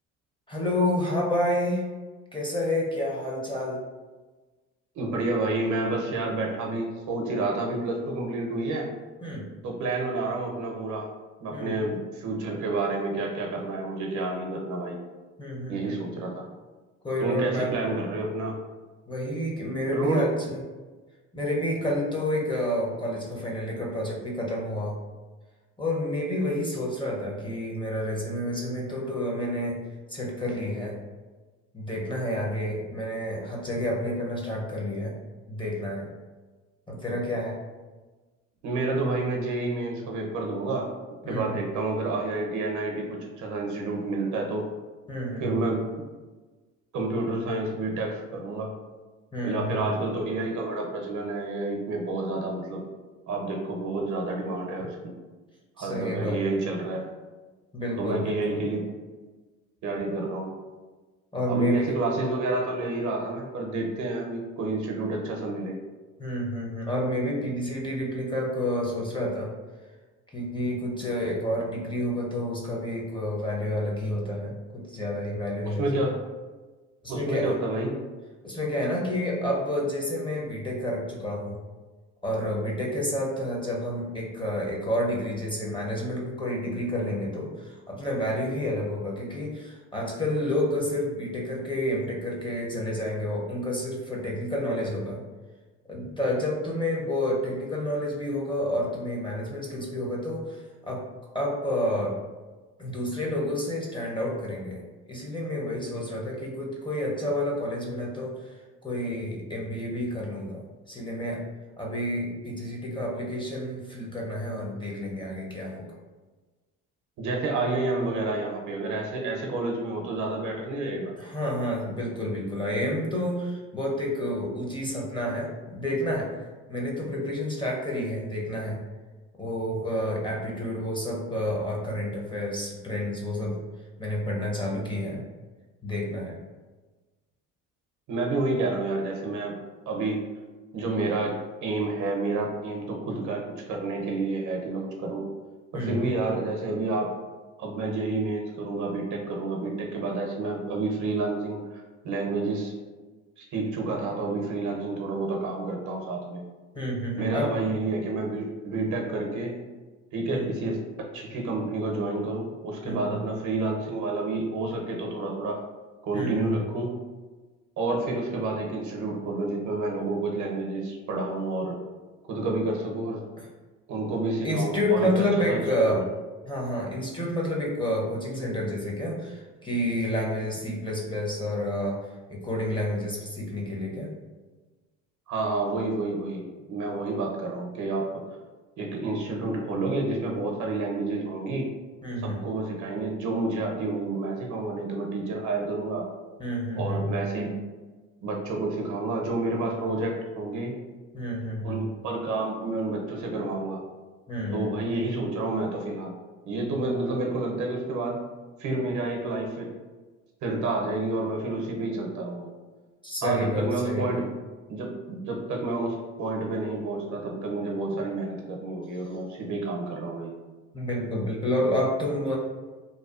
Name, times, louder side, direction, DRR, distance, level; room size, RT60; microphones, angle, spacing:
voice 1, 0.5-1.9 2.3-3.8 9.2-9.5 11.5-11.9 15.4-16.0 17.0-17.7 19.1-20.6 21.3-24.9 25.8-29.8 30.1-31.0 31.7-35.2 35.5-36.1 36.9-37.6 41.2-41.6 45.1-45.5 49.3-49.8 55.8-56.4 57.7-58.6 61.3-62.0 66.2-69.5 70.3-75.8 77.0-77.5 78.4-81.6 82.2-95.2 95.9-101.1 101.3-102.1 102.8-104.8 105.1-108.6 108.8-111.4 111.8-115.9 121.2-126.4 126.7-128.8 129.4-133.6 134.0-135.2 135.8-136.4 145.7-146.0 156.8-157.5 160.3-160.5 162.8-163.1 166.1-166.6 173.4-173.5 174.4-176.0 176.4-182.0 182.3-184.1 192.0-192.4 196.4-197.2 201.1-201.8 204.3-204.8 206.6-206.8 213.0-214.2 220.7-222.4, left 1 dB, 15° left, -3 dB, 0.6 m, -29 dB
voice 2, 5.0-8.9 9.6-11.1 11.4-15.0 15.7-16.5 17.2-18.6 19.9-20.3 38.6-40.9 41.3-44.7 45.4-45.8 46.9-48.7 49.4-52.8 53.3-55.0 55.8-57.1 58.0-58.9 59.8-60.5 61.5-65.8 75.6-76.2 77.1-78.0 117.2-121.1 138.1-139.5 139.9-140.2 140.7-145.3 145.7-147.2 147.6-152.8 153.4-156.4 157.1-159.6 160.1-160.8 161.1-165.6 166.0-167.0 167.8-171.8 172.3-173.2 173.9-175.9 185.3-188.1 188.8-191.7 192.2-196.0 196.8-197.6 198.2-200.8 201.6-203.8 204.5-206.1 206.5-208.2 208.6-209.7 210.4-212.5 213.2-214.3 214.7-220.3, right 2 dB, 50° right, 1 dB, 0.6 m, -29 dB
2.7 x 2.2 x 2.3 m, 1.3 s
hypercardioid pair, 65°, 37 cm